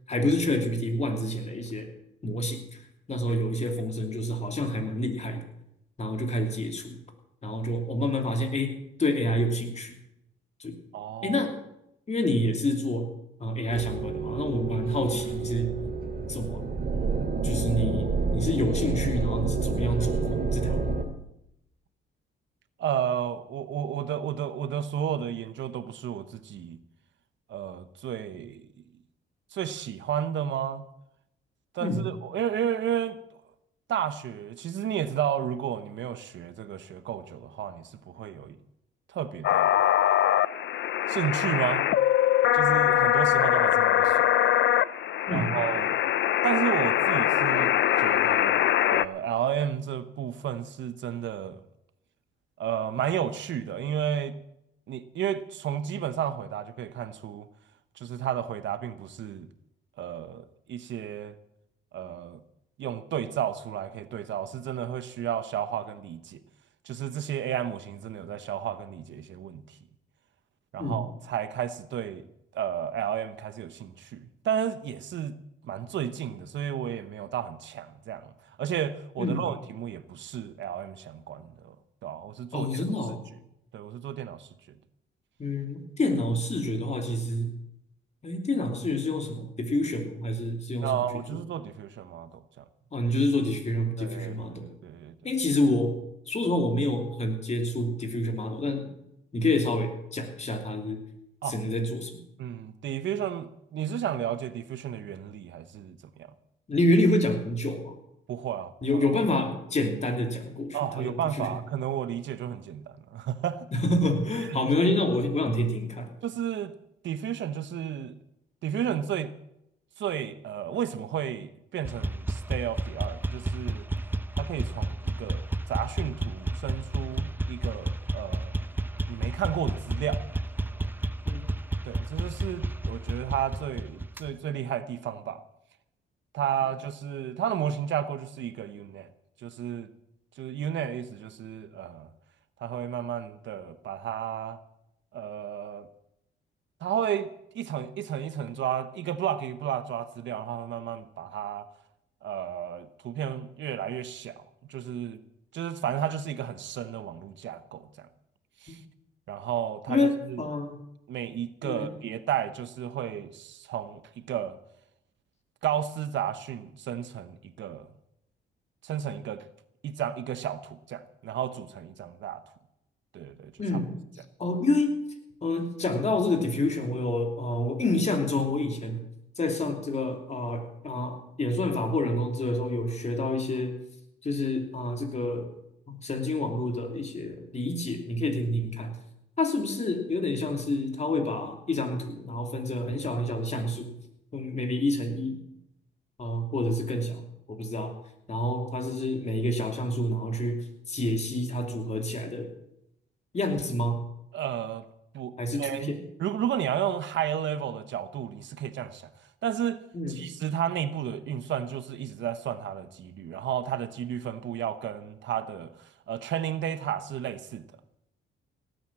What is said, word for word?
还不是 ChatGPT one 之前的一些模型，那时候有一些风声，就是好像还蛮厉害的，然后就开始接触，然后就我、哦、慢慢发现，哎，对 A I 有兴趣，对，哦，哎，那因为你也是做呃 A I 相关的嘛，那我蛮好奇你是怎么，就是你你是有兴趣，然后你是怎么样走这条路？呃，我我我的我的我的所有的研究都不是我自己呃最最喜欢的吗？但是嗯，我因为因为因为大学，其实你也知道，如果你没有学这个学够久的话，你是不会有特别的兴趣吗？就是很多时候都还是摸索。然嗯，后，但是我自己是觉得，呃，L M 这部分是真的，呃，蛮有趣的，因为你因为从基本上的回答就可以看出，就是他的回答并不是呃一些呃用对照出来可以对照，是真的会需要消化跟理解，就是这些 A I 模型真的有在消化跟理解一些问题。然后嗯，才开始对呃 L M 开始有兴趣，但是也是蛮最近的，所以我也没有到很强这样，而且我的论文题嗯，目也不是 L M 相关的，对吧？我是做哦，电真的哦，脑视觉，对，我是做电脑视觉的。嗯，电脑视觉的话，其实，哎，电脑视觉是用什么 diffusion 吗还是是用什么那我去做？就是做 diffusion model 这样，哦，你就是做 diffusion 对 diffusion 对 model。对对对。哎，其实我说实话，我没有很接触 diffusion model，但你可以稍微讲一下它是整个哦，在做什么。嗯，diffusion，你是想了解 diffusion 的原理还是怎么样？你原理会讲很久吗？不会啊，不会啊。有有办法简单的讲过去哦，它的 有办法，diffusion？可能我理解就很简单了。好，没关系，那我我想听听看。就是 diffusion，就是 diffusion 最最呃，为什么会变成 state of the art？就是它可以从一个杂讯图生出一个呃你没看过的资料。对，这就是我觉得它最最最厉害的地方吧。它就是它的模型架构就是一个 U N E T，就是就是 U N E T 的意思就是呃，它会慢慢的把它呃，它会一层一层一层抓一个 block 一个 block 抓资料，然后慢慢把它呃图片越来越小，就是就是反正它就是一个很深的网络架构这样。然后它就因为是呃，每一个嗯迭代就是会从一个高斯杂讯生成一个生成一个一张一个小图这样，然后组成一张大图。对对对，就差不多是嗯，这样。哦，因为呃，讲到这个 diffusion，我有呃，我印象中我以前在上这个呃啊演算法或人工智能的时候，有学到一些就是啊、这个神经网络的一些理解，你可以听听看。它是不是有点像是它会把一张图，然后分成很小很小的像素，嗯，maybe 一乘一，呃，或者是更小，我不知道。然后它就是每一个小像素，然后去解析它组合起来的样子吗？呃，不，还是图诶，片？如如果你要用 high level 的角度，你是可以这样想，但是其嗯实它内部的运算就是一直在算它的几率，然后它的几率分布要跟它的呃 training data 是类似的。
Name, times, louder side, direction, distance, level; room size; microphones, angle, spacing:
voice 1, 0.1-1.9 2.2-2.8 3.1-5.4 6.0-7.0 7.4-9.9 10.6-10.8 11.2-11.5 12.1-13.1 13.4-15.8 16.3-16.7 17.4-21.0 31.8-32.0 45.3-45.5 70.8-71.0 79.2-79.4 82.5-83.2 85.4-87.6 88.2-90.9 92.9-94.7 95.2-96.0 96.3-98.9 99.3-101.0 101.5-102.2 106.7-108.0 108.8-111.5 113.7-116.1 131.2-131.4 159.9-160.8 161.6-161.9 173.6-173.9 174.4-174.9 175.4-179.0 179.4-183.8 184.2-185.5 185.9-189.0 189.4-193.9 194.3-195.4 196.2-197.2 197.5-197.9 198.3-202.5 203.3-204.1 205.4-206.0 209.9-210.3, left 1 dB, 35° left, 3.0 m, -28 dB
voice 2, 10.9-11.4 22.8-26.8 27.5-28.7 29.5-30.9 31.7-33.2 33.9-38.6 39.1-39.8 41.1-41.9 42.5-44.2 45.3-46.0 46.4-51.6 52.6-54.3 54.9-57.5 58.0-59.5 60.0-61.4 61.9-62.4 62.8-66.4 66.9-69.8 70.7-72.3 72.5-75.4 75.6-81.8 82.0-82.8 83.7-84.5 90.8-92.6 94.0-95.1 101.4-101.6 102.4-106.3 108.3-109.1 110.7-113.7 114.4-114.7 116.2-116.7 117.0-118.1 118.6-119.3 120.0-123.9 124.4-128.5 129.1-130.2 131.8-135.4 136.3-139.1 139.4-139.9 140.4-142.1 142.6-144.6 145.1-145.9 146.8-147.3 147.5-151.7 152.2-155.2 155.5-158.1 158.6-158.8 159.3-160.0 160.3-160.4 161.1-164.6 165.6-167.9 168.8-169.4 169.8-172.4 173.1-173.8 204.3-204.9 205.1-205.3 205.6-209.1 209.4-209.8 210.1-217.6, right 10 dB, 65° right, 0.9 m, -32 dB
sound 1, 13.7-21.1, right 4 dB, 45° right, 2.5 m, -29 dB
sound 2, 39.4-49.1, left 12 dB, 65° left, 0.6 m, -23 dB
sound 3, 121.8-134.3, right 2 dB, 10° right, 0.6 m, -31 dB
17.5 x 9.2 x 7.5 m
cardioid pair, 90°, 20 cm